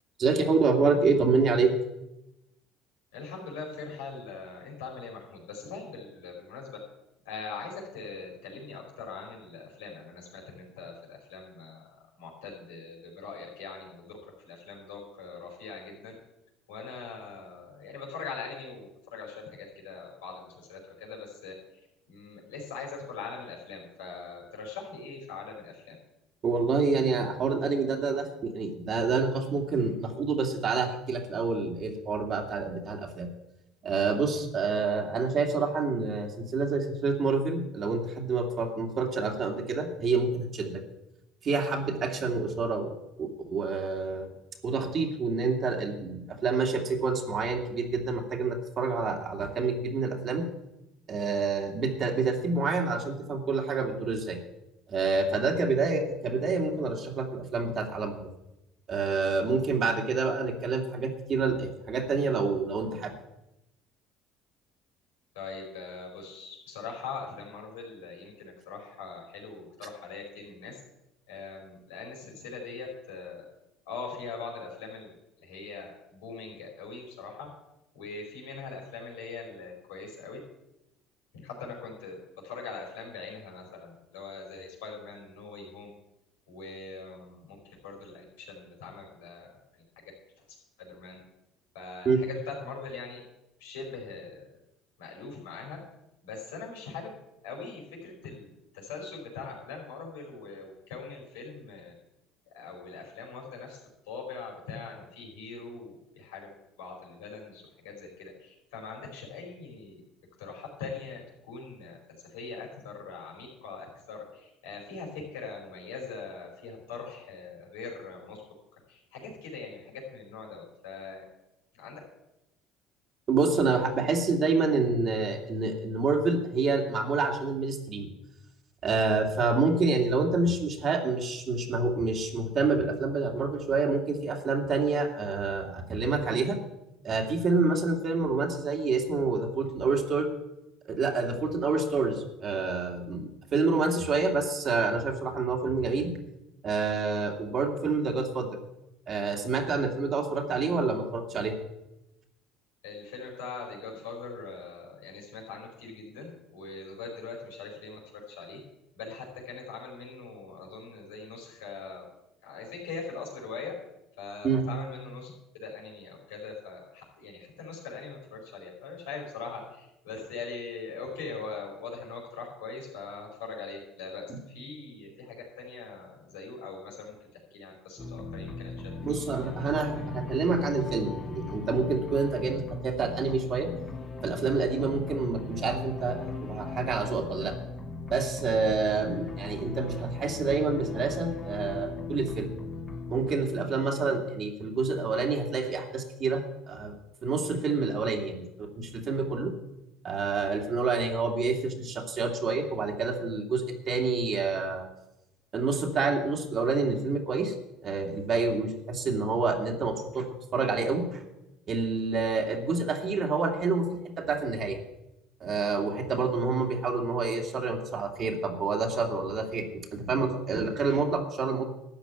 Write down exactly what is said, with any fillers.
ازيك يا حوده؟ اخبارك ايه؟ طمني عليك. الحمد لله بخير حال. آه، انت عامل ايه يا محمود؟ بس صحيح بال- بالمناسبة، آه، عايزك ت- تكلمني اكتر عن الافلام. يعني انا سمعت ان انت في الافلام آه، معتد ب- برأيك، يعني وذوقك في الافلام ذوق آه، رفيع جدا. وانا يعني بتفرج على انمي وبتفرج على شوية حاجات كده، بعض المسلسلات وكذا. بس م، لسه عايز ادخل عالم الافلام، فترشح لي ايه في عالم الافلام؟ والله يعني حوار الانمي ده ده ده يعني ده ده نقاش ممكن نخوضه، بس تعالى احكي لك الاول ايه الحوار بقى بتاع بتاع الافلام. آه بص، آه انا شايف صراحه ان سلسله زي سلسله مارفل، لو انت حد ما بتفرج ما اتفرجتش على افلام قبل كده، هي ممكن هتشدك. فيها حبه اكشن واثاره و... و... و... وتخطيط، وان انت الافلام ماشيه بسيكونس معين كبير جدا، محتاج انك تتفرج على على كم كبير من الافلام آه، بالت- بترتيب معين علشان تفهم كل حاجه بتدور ازاي. آه، فده كبدايه كبدايه ممكن ارشح لك الافلام بتاعت عالم مارفل. آه، ممكن بعد كده بقى نتكلم في حاجات كتيره، في حاجات تانية لو لو انت حابب. طيب، آه، بص، بصراحة أفلام مارفل آه، يمكن اقتراح آه، حلو، واقترح عليا كتير من الناس. آم، لأن السلسلة ديت اه آه، فيها بعض الأفلام اللي هي بومينج قوي بصراحة، وفي منها الأفلام اللي هي ال- الكويسة قوي. حتى أنا كنت بتفرج على أفلام بعينها، مثلا اللي هو زي سبايدر مان نو واي هوم، وممكن برضو الأنيميشن اللي اتعمل آه، من الحاجات بتاعت سبايدر مان. مم. فالحاجات بتاعت مارفل يعني شبه مألوف معاها. بس انا مش حابب قوي فكرة التسلسل بتاع افلام مارفل و- وكون الفيلم او الافلام واخدة نفس الطابع بتاع ان فيه هيرو بيحارب بعض الفيلنز وحاجات زي كده. فما عندكش اي اقتراحات تانية تكون فلسفية اكثر، عميقة اكثر، آه، فيها فكرة مميزة، فيها طرح آه، غير مسبق، حاجات كده يعني، حاجات من النوع دوت. فعندك؟ بص، انا بح- بحس دايما ان ان ان مارفل هي معموله عشان الميل ستريم. آه فممكن يعني لو انت مش مش ها مش مش مهو مش مهتم بالافلام بتاعت مارفل شويه، ممكن في افلام تانية آه اكلمك عليها. آه في فيلم مثلا، فيلم رومانسي زي اسمه ذا فولت ان اور ستار. لا، ذا فولت ان اور ستارز. فيلم رومانسي شويه، بس آه انا شايف صراحه ان هو فيلم جميل. آه وبرده فيلم ذا جاد فاذر. آه سمعت عن الفيلم ده واتفرجت عليه ولا ما اتفرجتش عليه؟ الفيلم بتاع The Godfather آه، يعني سمعت عنه كتير جدا، ولغاية دلوقتي مش عارف ليه ما اتفرجتش عليه. بل حتى كانت عمل منه أظن زي نسخة، I think هي في الأصل رواية، فراح اتعمل منه نسخة كده أنمي أو كده. فحتى يعني حتى النسخة الأنمي ما اتفرجتش عليها، فمش عارف بصراحة. بس يعني أوكي، هو واضح إن هو اقتراح كويس، فهتفرج عليه لا بأس. في في حاجات تانية زيه، أو مثلا ممكن تحكي لي عن قصته أكتر يمكن أتشد. بص، انا هكلمك عن الفيلم. يعني انت ممكن تكون انت جاي من الخلفيه بتاعت انمي شويه، فالافلام القديمه ممكن ما- مش عارف انت هتبقى حاجه على ذوقك ولا لا. بس آه، يعني انت مش هتحس دايما بسلاسه آه، طول الفيلم. ممكن في الافلام مثلا، يعني في الجزء الاولاني هتلاقي فيه احداث كتيره آه، في نص الفيلم الاولاني، يعني مش مش في الفيلم كله. آه، الفيلم الاولاني هو بيفرش للشخصيات شويه، وبعد كده في الجزء الثاني النص بتاع النص الاولاني من الفيلم كويس. آه، الباقي مش هتحس ان هو ان انت مبسوط وانت بتتفرج عليه قوي. ال- الجزء الاخير هو الحلو فيه الحته بتاعت النهايه. آه، وحته برضو ان هم بيحاولوا ان هو ايه، الشر ينتصر على الخير. طب هو ده شر ولا ده خير؟ انت فاهم الخ- الخير المطلق والشر المطلق.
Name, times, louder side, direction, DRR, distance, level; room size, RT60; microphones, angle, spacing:
voice 1, 0.2-1.7 26.4-33.3 33.8-40.8 41.4-44.3 44.6-50.5 51.1-54.4 54.9-58.3 58.9-63.2 92.0-92.2 123.3-128.1 128.8-136.6 137.0-140.3 140.9-146.1 146.6-148.6 149.1-151.6 164.4-164.6 174.3-174.4 179.0-183.7 184.2-187.6 188.1-192.5 193.1-199.5 200.0-204.9 205.5-207.5 207.8-210.3 210.5-211.2 211.7-214.8 215.4-219.7 219.9-221.7, right 4 dB, 45° right, 2 dB, 2.5 m, -28 dB
voice 2, 3.1-6.8 7.2-11.9 12.2-14.2 14.4-16.1 16.7-21.5 22.1-26.0 65.3-70.8 71.3-73.4 73.9-75.1 75.4-77.5 77.9-80.4 81.3-82.2 82.4-85.9 86.5-89.5 89.8-90.0 90.4-90.5 90.8-91.2 91.7-93.2 93.6-94.4 95.0-95.8 96.2-97.1 97.4-101.9 102.5-103.8 104.1-106.5 106.8-110.0 110.4-112.0 112.3-118.4 118.9-121.2 121.7-122.0 152.8-158.0 158.3-158.6 158.9-162.1 162.4-163.8 164.2-177.1 177.5-179.6 179.9-180.1, left 4 dB, 90° left, 0 dB, 4.9 m, -42 dB
sound 1, 178.0-194.5, left 3 dB, 35° left, 2.2 m, -38 dB
13.0 x 6.1 x 9.5 m, 0.91 s
supercardioid pair, 80°, 0 cm